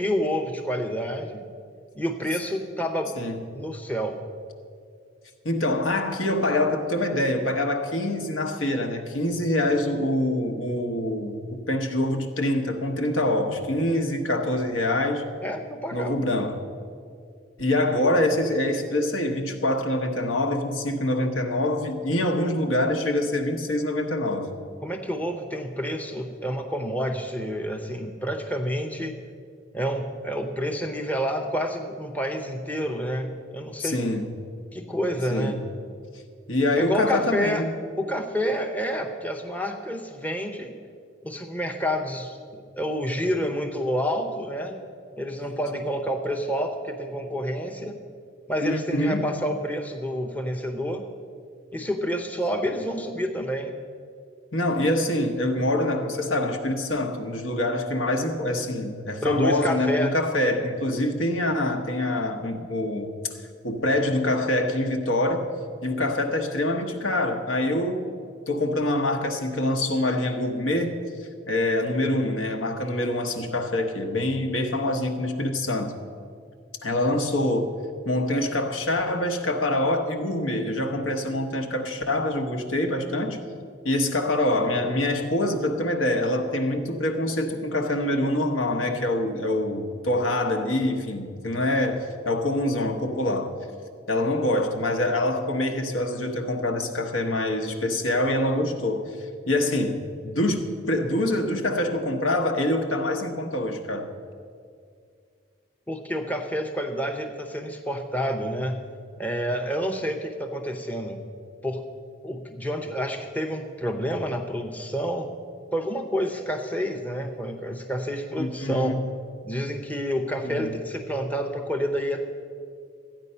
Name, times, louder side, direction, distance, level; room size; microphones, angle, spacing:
voice 1, 0.0-1.5 2.0-3.1 3.5-4.2 15.4-16.5 24.8-29.2 29.7-34.0 34.7-35.6 36.8-37.6 38.0-40.8 41.2-44.8 45.2-48.0 48.5-51.0 51.7-53.7 59.2-60.1 105.9-108.8 109.2-111.2 111.6-111.8 112.2-115.3 115.7-119.0 119.4-122.2, equal, 10° left, 0.6 m, -29 dB
voice 2, 5.4-15.2 15.9-16.6 17.6-24.5 33.8-34.3 35.3-35.6 36.5-37.8 48.6-49.3 54.5-63.1 63.6-65.5 65.8-68.1 68.5-71.0 71.5-76.0 76.8-77.7 78.0-83.4 83.8-93.6 94.1-99.0 99.5-104.1 118.4-119.0 120.4-120.7, left 1 dB, 75° left, 1.1 m, -25 dB
13.5 x 9.1 x 5.5 m
head